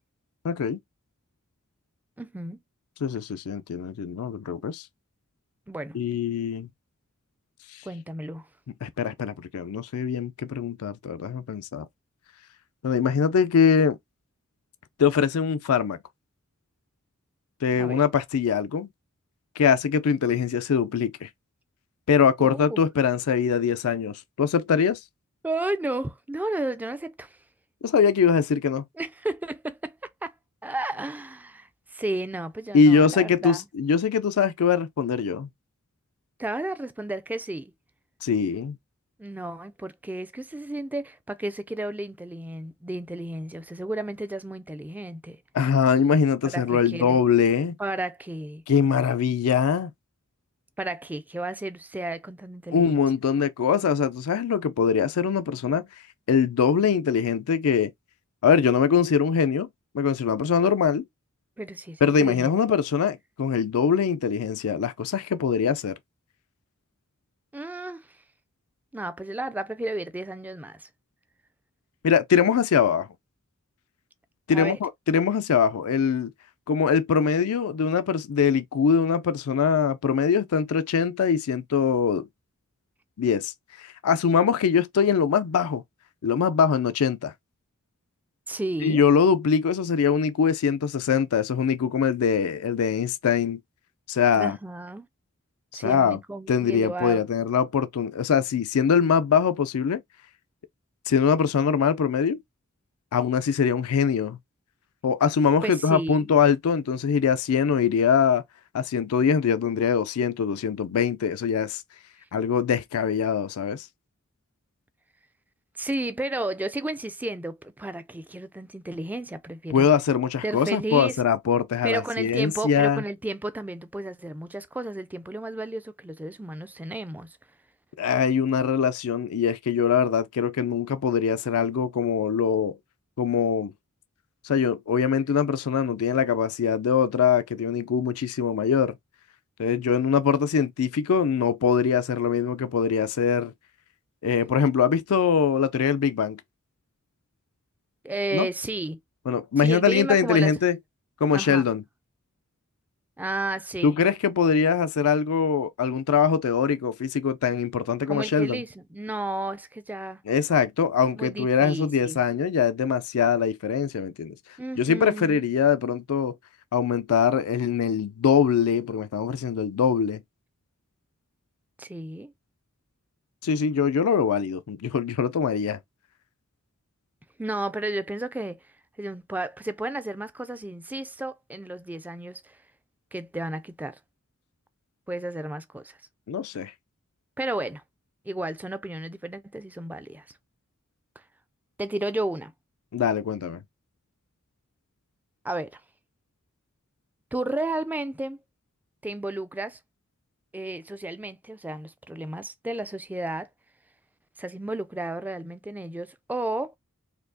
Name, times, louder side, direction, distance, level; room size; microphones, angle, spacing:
voice 1, 0.4-0.8 3.0-4.9 5.9-6.7 7.7-7.8 8.8-11.9 12.8-14.0 15.0-16.0 17.6-18.9 19.6-21.3 22.1-25.0 27.8-28.8 32.7-35.5 38.2-38.8 45.5-47.7 48.7-49.9 52.7-55.9 56.3-57.9 58.4-59.7 59.9-61.0 62.0-66.0 72.0-73.1 74.5-76.3 76.7-82.3 83.2-85.8 86.2-87.3 88.8-93.6 94.1-94.6 95.8-96.2 96.5-100.0 101.1-102.4 103.1-104.4 105.0-108.4 108.7-111.8 112.3-113.9 119.7-123.0 128.0-132.8 133.2-133.7 134.4-139.0 139.6-143.5 144.2-146.4 148.3-148.5 149.3-150.8 151.2-151.8 153.8-158.6 160.3-164.3 164.8-166.4 166.7-170.2 173.4-175.8 186.3-186.7 192.9-193.6, left 7 dB, 80° left, 0.4 m, -22 dB
voice 2, 2.2-2.6 5.7-6.0 7.8-8.5 17.7-18.0 22.4-22.8 25.4-27.4 29.0-30.0 30.2-30.3 30.6-33.6 36.4-37.7 39.2-45.4 46.4-47.2 47.8-48.6 50.8-53.0 61.6-62.5 67.5-68.2 68.9-70.9 74.5-74.8 88.5-89.0 94.4-95.1 95.7-97.2 105.6-106.3 115.8-119.9 120.4-121.2 121.8-127.4 148.0-149.0 149.6-150.5 151.3-151.7 153.2-154.0 158.1-160.2 161.1-162.2 164.6-165.4 171.8-172.3 177.4-178.6 179.0-182.6 183.1-184.0 185.1-186.0 187.4-187.8 188.3-190.3 191.8-192.5 195.4-195.8 197.3-198.4 199.0-199.8 200.5-203.5 204.4-206.7, right 1 dB, 10° right, 0.3 m, -32 dB
4.3 x 2.7 x 2.6 m
head